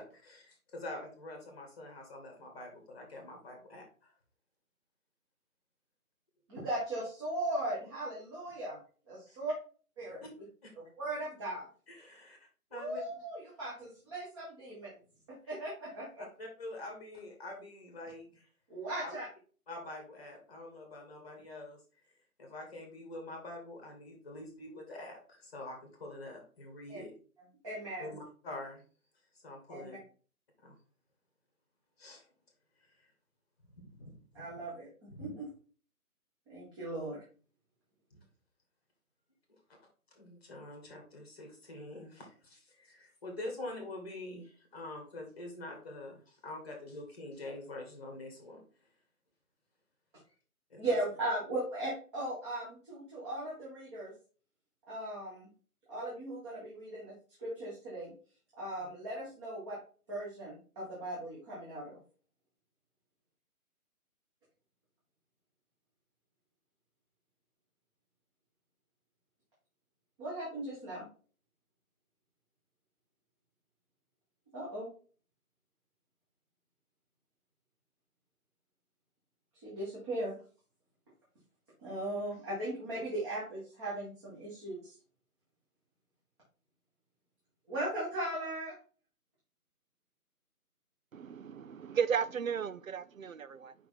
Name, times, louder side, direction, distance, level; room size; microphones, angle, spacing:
voice 1, 0.0-4.1 9.3-9.4 10.2-10.3 10.6-10.7 11.9-12.4 12.7-13.0 15.4-15.6 16.4-18.5 19.0-19.1 19.7-21.8 22.4-27.1 28.0-28.8 29.4-30.0 30.6-30.8 32.0-32.3 32.8-33.0 34.0-34.5 35.1-35.4 38.1-38.2 40.1-48.6 50.7-50.9, left 2 dB, 25° left, 1.4 m, -46 dB
voice 2, 6.5-8.8 9.1-9.5 10.0-10.2 10.8-11.7 12.7-14.9 15.3-16.2 18.7-19.3 26.9-27.0 27.6-28.1 29.7-30.0 34.3-35.5 36.5-37.2 50.8-54.1 54.9-55.5 55.9-58.1 58.6-59.8 60.1-62.0 70.2-71.1 74.5-74.9 79.6-80.4 81.8-85.0 87.7-88.8, right 1 dB, 20° right, 1.7 m, -38 dB
voice 3, 91.1-93.7, right 7 dB, 65° right, 0.5 m, -34 dB
5.0 x 4.6 x 4.0 m
figure-of-eight pair, 145°, 44 cm